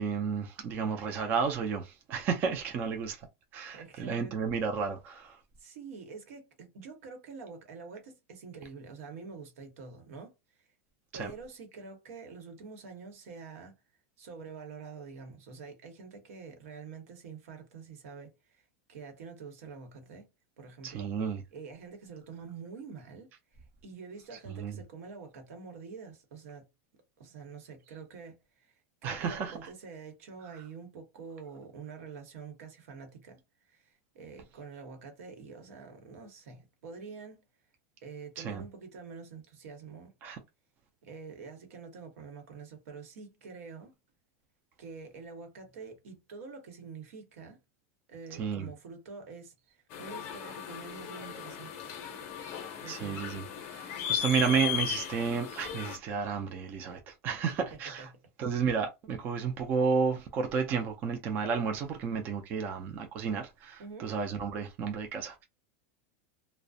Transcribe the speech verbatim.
em, digamos, rezagado soy yo, el que no le gusta. La gente me mira raro. Sí, es que eh, yo creo que el aguacate, el aguacate es, es increíble, o sea, a mí me gusta y todo, ¿no? Sí, Pero sí creo que los últimos años se ha sobrevalorado, digamos. O sea, hay, hay gente que realmente se infarta si sabe que a ti no te gusta el aguacate, por ejemplo. sí, Eh, hay gente que se lo toma muy mal y yo he visto a gente que sí. se come el aguacate a mordidas. O sea, o sea, no sé, creo que creo que de repente se ha hecho ahí un poco una relación casi fanática eh, con el aguacate y, o sea, no sé, podrían eh, Sí, tener un poquito de menos entusiasmo, eh, así que no tengo problema con eso, pero sí creo que el aguacate y todo lo que significa eh, sí, como fruto es una historia que también es muy interesante. sí, sí, sí. Justo mira, me, me hiciste, ay, me hiciste dar hambre, Elizabeth. Entonces, mira, me coges un poco corto de tiempo con el tema del almuerzo porque me tengo que ir a, a cocinar. Ujú. Tú sabes, un hombre, un hombre de casa.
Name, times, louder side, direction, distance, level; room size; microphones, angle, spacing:
voice 1, 0.0-3.2 3.5-5.4 11.1-11.3 20.8-21.4 24.6-24.8 29.0-29.7 38.4-38.6 40.2-40.4 48.4-48.7 52.5-52.6 52.9-58.1 58.4-65.4, right 6 dB, 25° right, 0.3 m, -32 dB
voice 2, 3.7-4.4 5.6-10.7 11.1-13.7 14.2-20.3 20.6-21.1 21.5-23.3 23.8-26.6 27.2-28.7 29.0-33.4 33.6-37.4 38.0-40.1 41.0-43.9 44.8-47.6 48.1-51.8 52.8-53.3 57.4-57.7 58.0-58.1 63.8-64.1, right 5 dB, 75° right, 0.9 m, -46 dB
sound 1, 49.9-56.0, left 10 dB, 40° left, 0.6 m, -36 dB
2.4 x 2.0 x 2.6 m
supercardioid pair, 175°, 8 cm